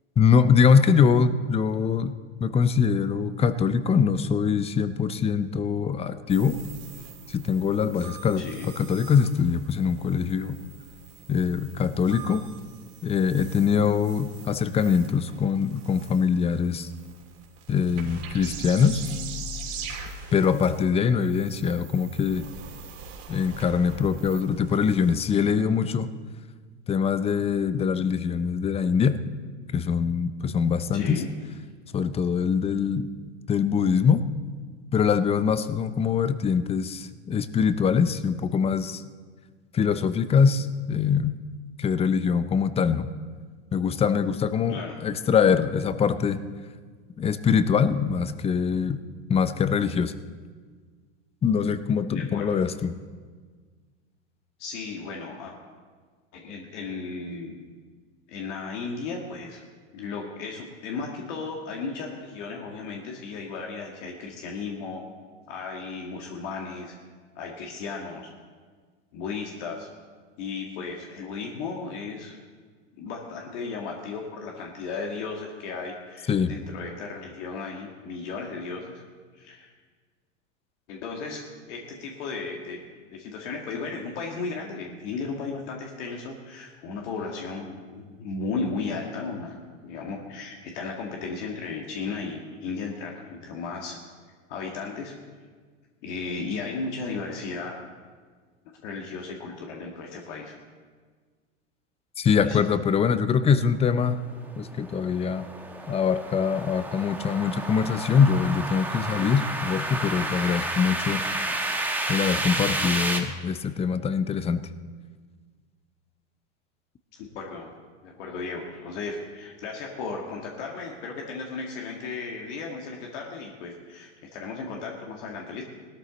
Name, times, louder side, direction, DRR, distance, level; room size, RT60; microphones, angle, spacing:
voice 1, 0.2-6.6 7.3-10.6 11.3-12.4 13.0-16.9 17.7-19.0 20.3-22.4 23.3-26.1 26.9-29.2 29.7-31.2 31.9-33.1 33.5-34.2 34.9-39.0 39.7-41.4 41.8-43.1 43.7-46.4 47.2-49.0 49.3-50.1 51.4-53.0 76.3-76.6 102.2-104.2 104.6-105.5 105.9-111.2 112.1-114.6, left 6 dB, 15° left, 13 dB, 0.5 m, -23 dB
sound 1, 6.3-25.2, right 4 dB, 55° right, 3.1 m, -42 dB
voice 2, 8.4-8.7 30.9-31.3 44.7-45.0 52.1-52.6 54.6-55.6 56.3-57.6 58.3-59.6 59.9-65.1 65.5-66.9 67.4-68.3 69.1-69.9 70.4-72.4 73.0-79.0 79.3-79.7 80.9-82.8 83.1-89.6 89.8-94.0 94.5-95.2 96.0-97.8 98.8-100.6 102.4-102.7 117.1-117.7 118.0-125.6, left 4 dB, 65° left, 0 dB, 2.0 m, -35 dB
sound 2, 104.1-113.2, right 2 dB, 5° right, 1.2 m, -31 dB
17.5 x 13.0 x 3.9 m, 1.5 s
hypercardioid pair, 115°, 38 cm